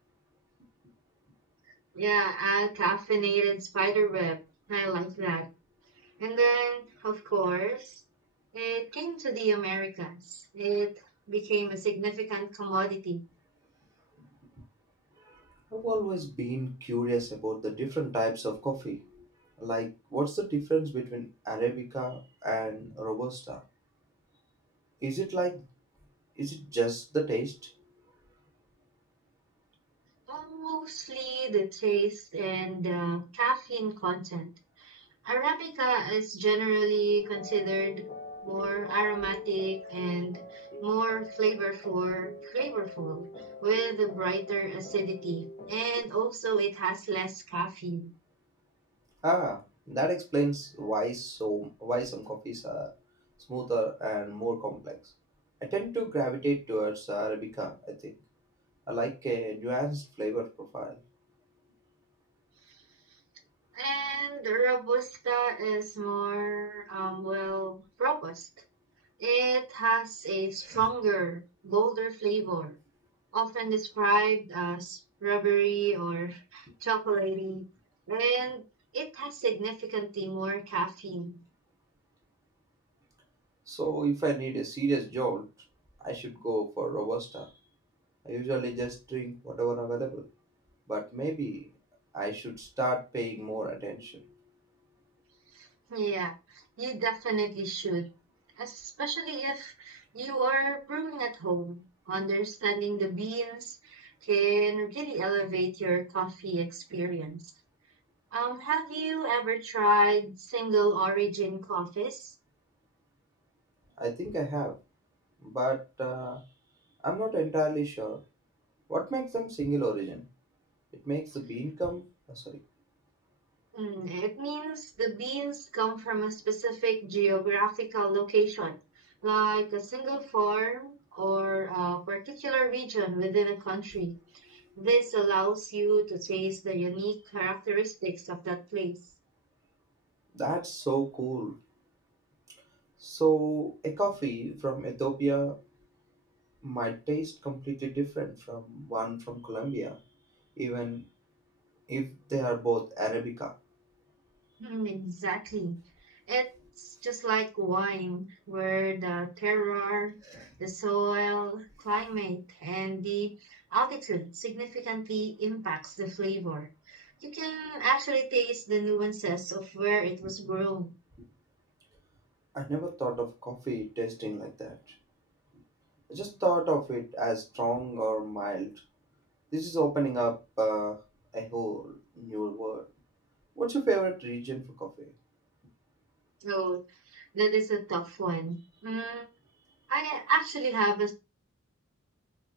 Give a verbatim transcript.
Yeah, a caffeinated spider web. I like that. And then, of course, it came to the Americas. It became a significant commodity. I've always been curious about the different types of coffee. Like, what's the difference between Arabica and Robusta? Is it like, is it just the taste? Mostly the taste and uh, caffeine content. Arabica is generally considered more aromatic and more flavorful, flavorful with a brighter acidity, and also it has less caffeine. Ah, that explains why so why some coffees are smoother and more complex. I tend to gravitate towards Arabica, I think. I like a nuanced flavor profile. And the Robusta is more, um, well, robust. It has a stronger, bolder flavor, often described as rubbery or chocolatey, and it has significantly more caffeine. So if I need a serious jolt, I should go for Robusta. I usually just drink whatever available, but maybe I should start paying more attention. Yeah, you definitely should, especially if you are brewing at home. Understanding the beans can really elevate your coffee experience. Um, have you ever tried single origin coffees? I think I have, but uh, I'm not entirely sure. What makes them single origin? It makes the bean come. Oh, sorry. Mm, it means the beans come from a specific geographical location, like a single farm or a particular region within a country. This allows you to taste the unique characteristics of that place. That's so cool. So a coffee from Ethiopia might taste completely different from one from Colombia, even if they are both Arabica. Mm, exactly. It's just like wine, where the terroir, the soil, climate, and the altitude significantly impacts the flavor. You can actually taste the nuances of where it was grown. I never thought of coffee tasting like that. I just thought of it as strong or mild. This is opening up uh, a whole new world. What's your favorite region for coffee? So that is a tough one. Mm, I actually have a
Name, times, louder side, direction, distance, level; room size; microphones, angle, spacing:
voice 1, 1.9-4.4 4.7-5.4 6.2-8.0 8.5-10.9 11.3-13.2 30.3-34.5 34.8-38.0 38.4-43.3 43.6-48.1 63.8-68.5 69.2-72.7 73.3-77.6 78.1-78.6 78.9-81.4 95.9-96.3 96.8-98.1 98.6-107.4 108.3-112.3 123.7-128.8 129.2-134.1 134.8-139.0 154.6-155.8 156.3-156.5 157.0-160.1 160.6-163.3 163.7-170.9 186.4-186.8 187.1-188.6 188.8-189.3 189.9-191.1, right 4 dB, 70° right, 0.5 m, -29 dB
voice 2, 15.7-19.0 19.6-23.6 25.0-25.6 26.4-27.7 49.2-49.6 49.9-52.9 53.5-55.0 55.6-58.1 58.9-60.5 60.7-61.0 70.6-70.8 83.7-85.4 86.0-87.5 88.2-90.3 90.9-91.7 92.1-94.3 114.0-114.8 115.4-116.4 117.0-118.2 118.9-120.2 121.0-122.0 122.3-122.6 140.3-141.5 143.0-145.6 146.6-150.0 150.6-151.1 151.9-153.5 160.3-160.4 172.5-174.8 176.1-178.7 179.5-181.0 181.3-182.8 183.6-185.1, right 2 dB, 15° right, 0.6 m, -31 dB
sound 1, 37.2-46.0, left 2 dB, 30° left, 0.5 m, -43 dB
3.2 x 2.1 x 2.5 m
head